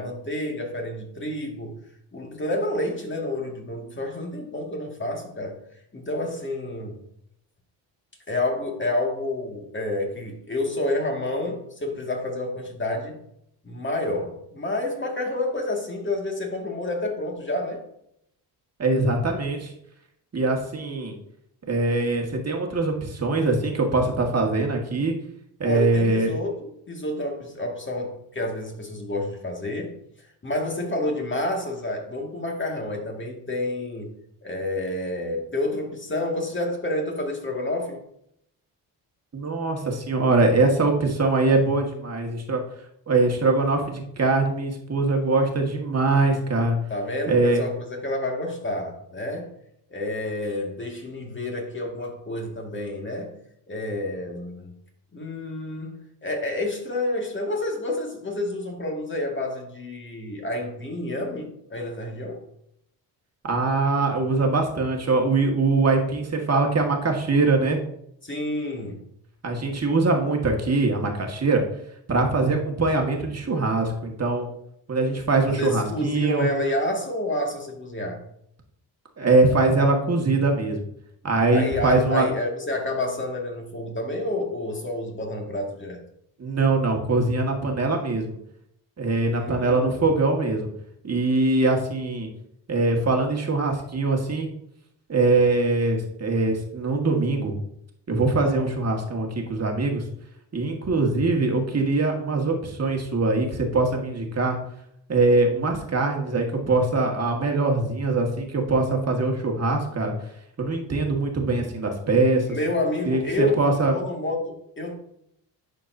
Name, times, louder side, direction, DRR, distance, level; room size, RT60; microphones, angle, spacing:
voice 1, 0.0-1.8 2.1-5.6 5.9-7.0 8.3-13.2 13.6-17.8 25.6-29.9 30.4-34.1 34.4-38.0 46.9-49.5 49.9-53.3 53.7-54.8 55.1-62.4 68.2-69.0 75.5-78.3 81.5-86.0 89.3-90.0 112.5-114.9, left 1 dB, 25° left, 1 dB, 2.1 m, -29 dB
voice 2, 18.8-19.7 20.3-21.1 21.7-25.1 25.6-26.3 39.3-42.6 43.1-46.8 47.3-47.6 63.4-67.8 69.4-71.6 72.1-74.5 74.9-76.5 79.2-80.8 81.2-82.3 86.4-88.4 89.0-90.7 91.0-92.3 92.7-94.5 95.1-97.5 98.1-100.0 100.5-104.6 105.1-110.1 110.6-112.6 113.1-114.0, right 3 dB, 35° right, 2 dB, 1.8 m, -22 dB
11.0 x 4.5 x 2.7 m, 0.73 s
supercardioid pair, 70°, 44 cm